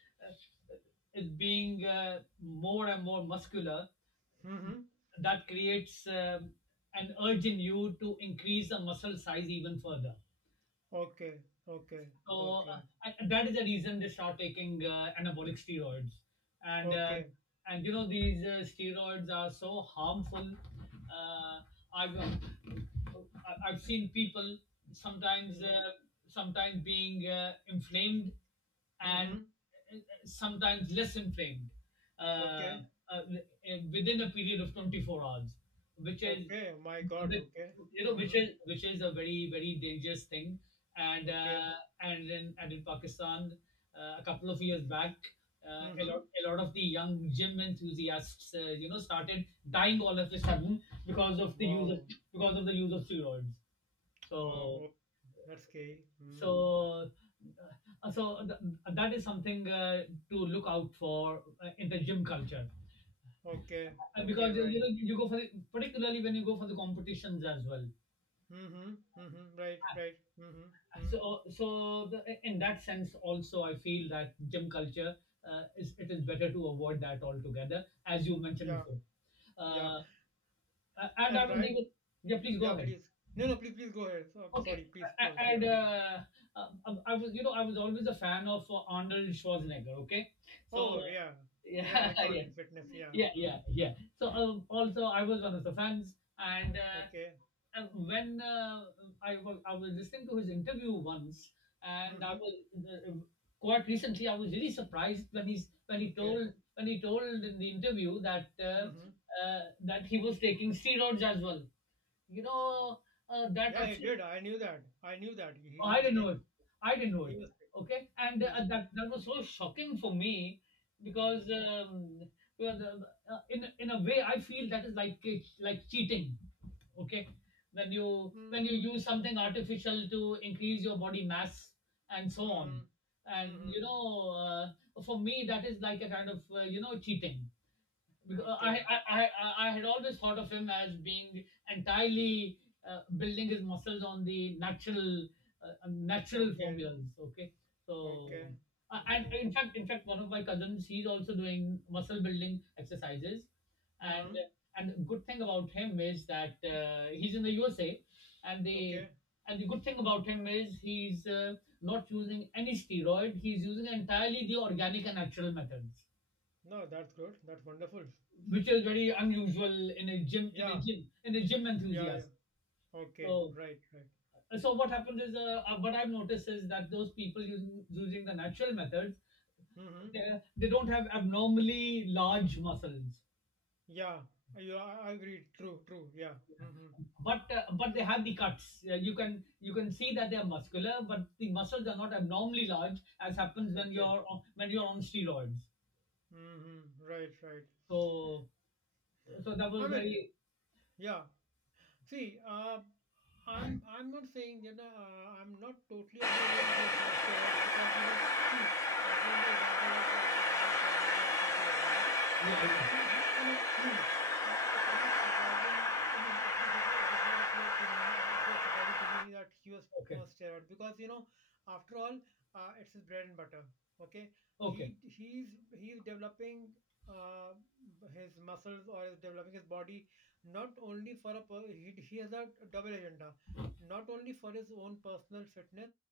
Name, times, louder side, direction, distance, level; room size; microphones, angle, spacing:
voice 1, 1.1-3.9 5.2-6.5 6.9-10.1 12.3-16.1 16.6-17.2 17.7-21.6 21.9-24.6 24.9-25.9 26.3-28.3 29.0-29.3 29.9-31.7 32.2-32.8 33.1-35.5 36.0-36.5 37.2-37.4 37.8-40.5 40.9-43.5 43.9-45.1 45.6-52.0 52.3-53.5 54.3-54.8 55.4-55.5 56.4-57.1 57.4-57.7 58.0-62.6 63.5-63.6 64.1-67.9 69.8-69.9 70.9-75.1 75.4-79.0 79.6-80.0 81.0-81.8 82.2-82.9 84.5-84.8 85.2-91.1 91.6-92.5 92.8-96.1 96.4-97.1 97.7-101.5 101.8-103.2 103.6-105.6 105.9-106.5 106.8-108.9 109.3-111.6 112.3-113.0 113.3-114.1 115.8-116.4 116.8-117.3 117.7-120.5 121.0-122.2 122.6-126.3 127.0-127.3 127.7-131.7 132.1-132.8 133.2-137.4 138.2-141.4 141.7-145.2 145.6-147.5 147.9-148.5 148.9-152.6 152.9-153.4 154.0-154.4 154.7-159.0 159.5-161.6 161.8-165.9 168.4-172.2 173.2-173.5 174.5-179.1 180.1-183.1 187.2-195.6 197.9-198.4 199.3-200.2 203.5-203.8 212.4-212.9 219.9-220.2 224.6-224.9 233.5-233.7, left 2 dB, 80° left, 1.4 m, -36 dB
voice 2, 4.4-4.9 10.9-12.8 16.8-17.3 25.5-25.8 29.0-29.4 32.4-32.8 36.2-37.7 38.1-38.4 41.2-41.7 45.8-46.2 51.6-52.1 54.3-54.9 55.2-56.5 63.4-64.8 68.5-71.1 78.6-78.9 79.7-80.1 81.3-81.7 82.6-83.0 83.4-85.8 90.7-91.4 91.8-93.6 96.9-97.4 102.1-102.4 106.0-106.4 108.8-109.1 113.7-116.2 117.3-117.5 118.4-118.5 121.2-121.4 128.3-128.9 132.4-132.9 133.4-133.8 138.4-138.8 146.3-146.9 148.0-148.6 148.9-149.4 154.0-154.4 158.7-159.1 166.6-168.2 170.5-170.8 171.9-172.3 172.9-174.1 179.8-180.2 183.9-186.9 193.7-194.1 196.3-197.7 199.3-199.4 199.8-200.2 201.0-201.3 201.8-202.9 203.4-212.1 212.4-214.1 214.4-222.2 222.5-223.7 224.0-224.3 224.7-226.8 227.1-233.3 233.8-235.9, right 3 dB, 35° right, 0.6 m, -46 dB
Train, 206.2-219.2, left 2 dB, 15° left, 0.3 m, -33 dB
3.0 x 2.1 x 2.8 m
head